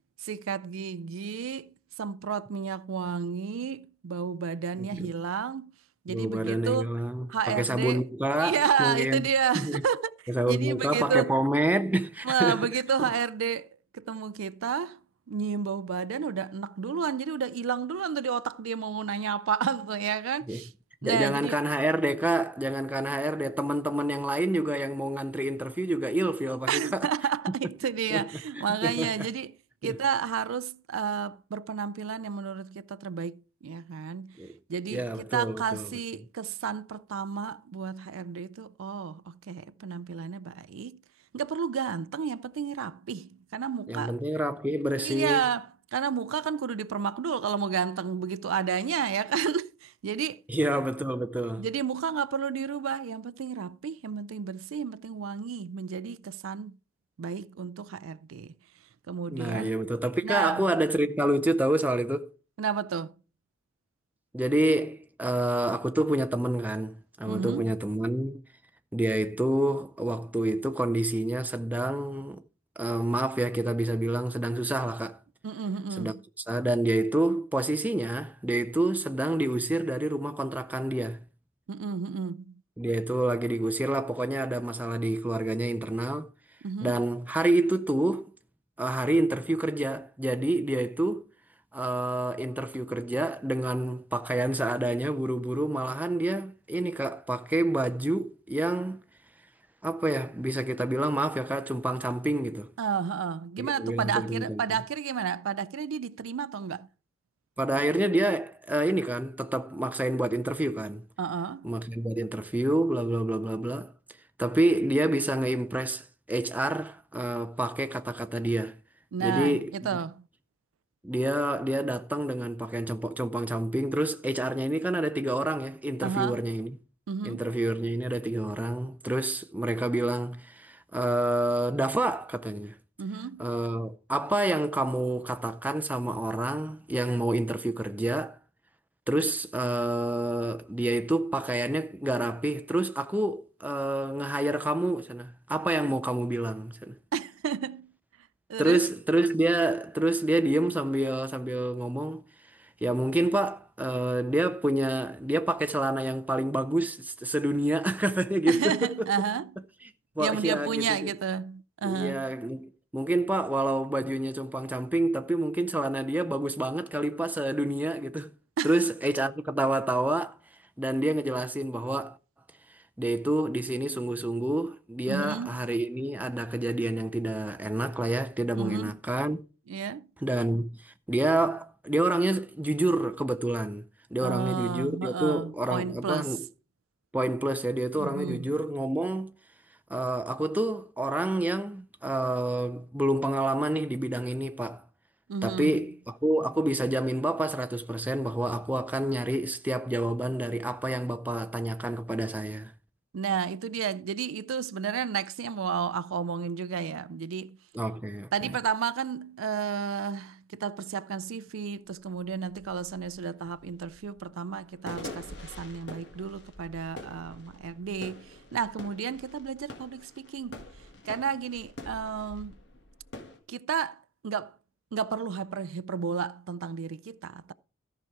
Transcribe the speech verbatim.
Sikat gigi, semprot minyak wangi, bau badannya hilang. Jadi Bau badannya begitu hilang. Pakai H R D, sabun muka iya mungkin. itu dia. Pakai sabun Jadi muka, begitu, pakai pomade. nah, begitu H R D ketemu kita, nyium bau badan udah enak duluan. Jadi udah hilang duluan tuh di otak dia mau nanya apaan tuh ya kan. J- Nah, jadi Jangankan H R D Kak, jangankan H R D, teman-teman yang lain juga yang mau ngantri interview juga ilfeel pasti Kak. itu dia. Makanya jadi kita harus uh, berpenampilan yang menurut kita terbaik ya kan. Jadi Ya kita betul betul kasih betul. kesan pertama buat H R D itu, oh oke penampilannya baik, nggak perlu ganteng, yang penting rapih. Karena Yang muka, penting rapi, bersih. iya, karena muka kan kudu dipermakdul kalau mau ganteng begitu adanya ya kan. Jadi Iya betul betul. jadi muka nggak perlu dirubah, yang penting rapih, yang penting bersih, yang penting wangi, menjadi kesan baik untuk H R D. Nah Kemudian, iya betul. Tapi Kak aku nah, ada cerita lucu tahu soal itu. kenapa tuh? Jadi eh, aku tuh punya temen kan, aku tuh Mhm. punya temen. Dia itu waktu itu kondisinya sedang, eh, maaf ya kita bisa bilang sedang susah lah Kak, Mm-mm, mm-mm. sedang susah. Dan dia itu posisinya dia itu sedang diusir dari rumah kontrakan dia. Mm-mm, mm-mm. Dia itu lagi diusir lah, pokoknya ada masalah di keluarganya internal. Mhm. Dan hari itu tuh eh, hari interview kerja. Jadi dia itu eh, interview kerja dengan pakaian seadanya, buru-buru. Malahan dia ini Kak pakai baju yang apa ya, bisa kita bilang maaf ya Kak, cumpang-camping gitu. Ah, ah, ah. Bisa Gimana kita tuh bilang pada akhirnya pada cumpang-camping. akhirnya gimana? Pada akhirnya dia diterima atau enggak? Pada akhirnya dia eh, ini kan tetap maksain buat interview kan. Ah, ah. Maksain buat interview bla bla bla bla bla. Tapi dia bisa nge-impress H R eh, pakai kata-kata dia. Jadi Nah, itu. dia dia datang dengan pakaian compok compang-camping. Terus H R-nya ini kan ada tiga orang ya, Aha. interviewernya ini. Mhm. Interviewernya ini ada tiga orang. Terus mereka bilang, eh Dava katanya, Mhm. eh, apa yang kamu katakan sama orang yang mau interview kerja, terus eh dia itu pakaiannya gak rapih, terus aku eh, nge-hire kamu sana. Apa yang mau kamu bilang sana? Terus Terus? terus dia terus dia diem sambil sambil ngomong, ya mungkin Pak, eh, dia punya dia pakai celana yang paling bagus se- sedunia katanya gitu. Aha. Wah Yang dia ya punya gitu. gitu. Aha. Iya, m- mungkin Pak, walau bajunya compang-camping, tapi mungkin celana dia bagus banget kali Pak sedunia gitu. Terus H R tuh ketawa-tawa dan dia ngejelasin bahwa dia itu di sini sungguh-sungguh, dia Mhm. hari ini ada kejadian yang tidak enak lah ya, tidak Mhm. mengenakan. Iya. Dan dia dia orangnya jujur kebetulan. Dia orangnya Oh, jujur, dia tuh heeh. orang Poin apa plus. poin plus ya, dia tuh orangnya Mhm. jujur ngomong, "Eh, aku tuh orang yang eh, belum pengalaman nih di bidang ini, Pak. Tapi Mhm. aku aku bisa jamin Bapak seratus persen bahwa aku akan nyari setiap jawaban dari apa yang Bapak tanyakan kepada saya." Nah, itu dia. Jadi itu sebenarnya nextnya mau aku omongin juga ya. Jadi Oke, tadi oke. pertama kan eh kita persiapkan C V, terus kemudian nanti kalau seandainya sudah tahap interview, pertama kita harus kasih kesan yang baik dulu kepada um, H R D. Nah, kemudian kita belajar public speaking. Karena gini, em, kita nggak nggak perlu hyper hiperbola tentang diri kita.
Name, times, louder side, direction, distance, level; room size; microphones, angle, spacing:
voice 1, 0.2-5.7 6.0-6.9 7.3-8.0 8.4-11.4 12.2-13.7 13.9-15.0 15.3-20.7 21.0-21.6 26.7-29.6 29.8-34.4 34.7-41.0 41.3-44.2 45.0-50.4 51.6-56.8 57.2-58.5 59.1-59.7 60.2-60.6 62.6-63.1 67.3-67.7 75.4-76.2 81.7-82.6 86.6-87.0 102.8-106.9 111.2-111.7 119.1-120.3 126.0-126.4 127.1-127.5 133.0-133.5 147.1-147.9 148.5-148.8 158.5-159.6 160.2-162.3 168.6-168.8 175.1-175.7 178.5-178.9 179.7-180.1 184.2-186.4 188.0-188.6 195.3-195.8 203.1-207.6 208.3-220.7 221.0-222.5 223.5-224.6 224.9-227.5, right 7 dB, 85° right, 0.4 m, -31 dB
voice 2, 6.1-9.3 9.5-9.8 10.3-12.6 20.5-20.6 21.0-27.1 28.1-28.3 28.5-29.1 29.8-30.0 34.4-34.5 34.9-35.9 43.9-45.4 50.5-51.7 59.3-62.3 64.3-68.4 68.9-72.4 72.8-75.2 76.0-76.2 76.5-81.2 82.8-86.3 86.8-88.3 88.8-91.2 91.7-99.0 99.8-102.7 103.6-104.6 107.6-111.0 111.6-113.9 114.4-118.8 119.2-119.7 121.0-126.7 127.2-132.7 133.4-138.4 139.1-147.0 148.6-152.2 152.8-158.7 160.2-161.1 161.8-168.3 168.6-170.4 170.8-172.2 173.0-179.4 180.2-183.8 184.1-186.4 187.1-189.3 189.9-194.8 195.4-195.9 196.2-202.7 207.7-208.3, right 1 dB, 10° right, 0.4 m, -28 dB
sound 1, 211.5-211.6 211.9-223.4, left 2 dB, 55° left, 1.5 m, -46 dB
14.0 x 5.9 x 4.6 m
head